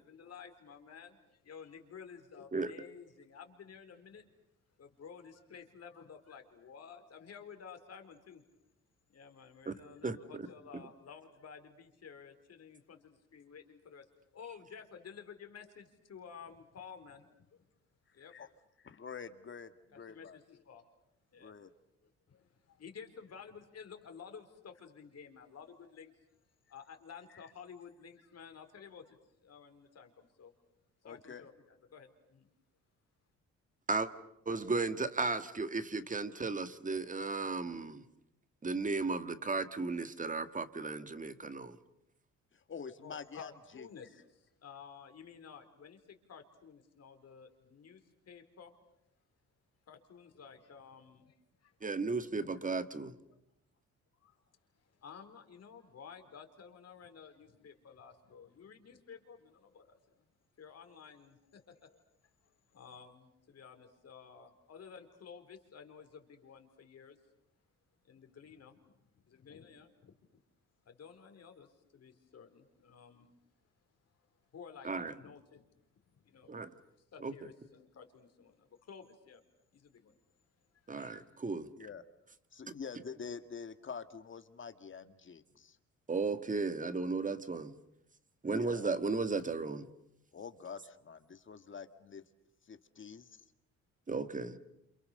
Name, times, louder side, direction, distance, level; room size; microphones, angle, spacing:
voice 1, 0.0-4.3 4.8-8.4 9.1-14.1 14.3-17.7 18.1-18.3 19.9-20.9 21.3-21.5 22.0-26.2 26.7-30.5 31.0-31.5 31.9-32.5 43.0-48.8 49.9-51.3 51.6-51.9 53.3-53.4 54.1-54.3 54.8-60.2 60.6-62.0 62.4-67.2 68.0-70.4 70.9-73.3 74.5-75.7 75.9-76.5 77.1-79.4 79.7-80.2 80.7-81.3, left 6 dB, 55° left, 4.2 m, -53 dB
voice 2, 10.0-10.5 33.9-34.1 34.5-38.0 38.6-41.8 51.8-53.2 74.8-75.1 76.5-76.7 77.2-77.3 80.9-81.7 86.1-87.8 88.4-89.9 94.1-94.6, right 3 dB, 25° right, 1.9 m, -35 dB
voice 3, 18.8-20.4 21.4-21.7 31.0-31.4 42.5-43.9 80.9-81.2 81.7-82.0 82.5-85.8 88.5-88.9 90.3-92.2 92.6-93.4, left 6 dB, 40° left, 1.9 m, -47 dB
29.0 x 28.0 x 6.7 m
cardioid pair, 90°, 30 cm